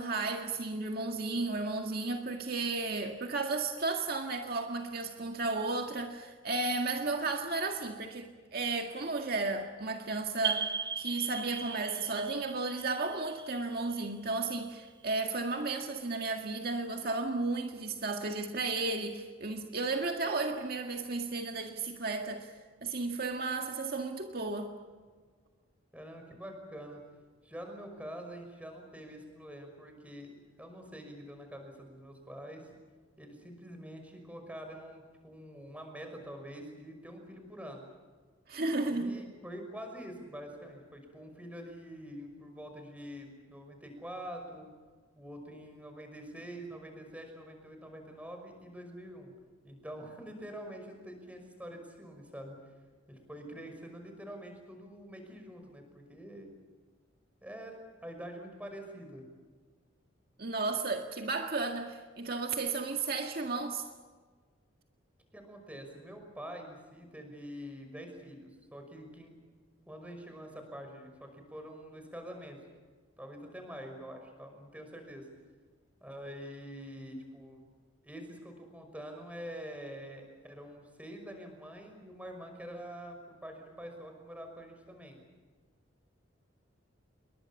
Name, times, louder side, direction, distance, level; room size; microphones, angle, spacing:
voice 1, 0.0-10.7 11.0-22.5 22.8-24.7 38.5-39.2 60.4-63.8, right 3 dB, 50° right, 1.9 m, -33 dB
sound 1, 10.4-14.9, right 6 dB, 25° right, 1.3 m, -38 dB
voice 2, 25.9-27.0 27.4-32.7 33.2-37.9 38.9-44.7 45.2-49.3 49.6-52.6 53.1-56.5 57.4-57.7 58.0-59.2 65.3-69.3 69.9-72.6 73.2-75.3 76.0-77.6 78.0-85.2, equal, 5° right, 5.7 m, -46 dB
28.5 x 23.0 x 7.2 m
head